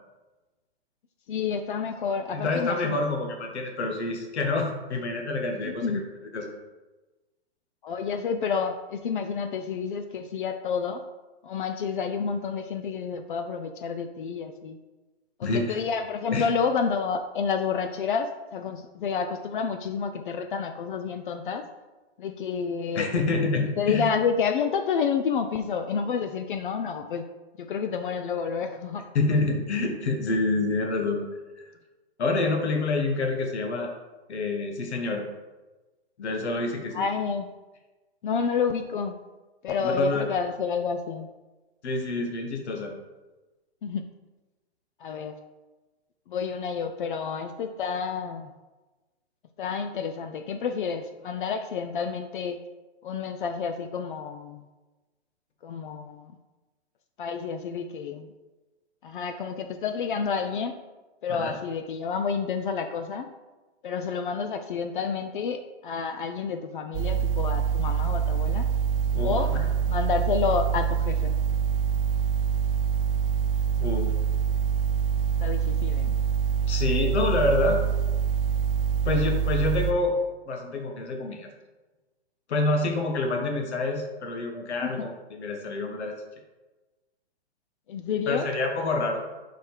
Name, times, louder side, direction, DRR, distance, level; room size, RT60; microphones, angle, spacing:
voice 1, 1.3-3.0 5.6-6.0 7.8-11.0 11.4-14.8 15.4-21.7 22.2-23.1 23.8-27.3 27.6-29.1 36.9-37.5 38.2-39.2 39.6-41.3 43.8-44.0 45.0-45.4 46.3-48.5 49.6-52.6 53.0-54.6 55.6-56.3 57.2-58.3 59.0-60.8 61.2-63.3 63.8-68.7 69.2-69.5 69.9-71.4 75.4-76.1 84.8-85.1 87.9-88.5, left 6 dB, 50° left, 8 dB, 0.5 m, -29 dB
voice 2, 2.3-6.0 6.3-6.5 15.4-15.8 16.3-16.5 22.9-24.1 29.1-31.2 31.6-31.7 32.2-33.9 34.3-35.3 36.2-37.1 39.8-40.3 41.8-42.9 61.3-61.5 69.1-69.6 73.8-74.1 76.7-77.8 79.0-80.1 80.5-81.5 82.5-85.0 85.3-86.1 88.3-89.2, left 3 dB, 80° left, 2 dB, 1.2 m, -27 dB
sound 1, 66.9-79.9, right 7 dB, 55° right, 0.5 m, -25 dB
5.1 x 4.9 x 4.5 m, 1.2 s
hypercardioid pair, 150°, 33 cm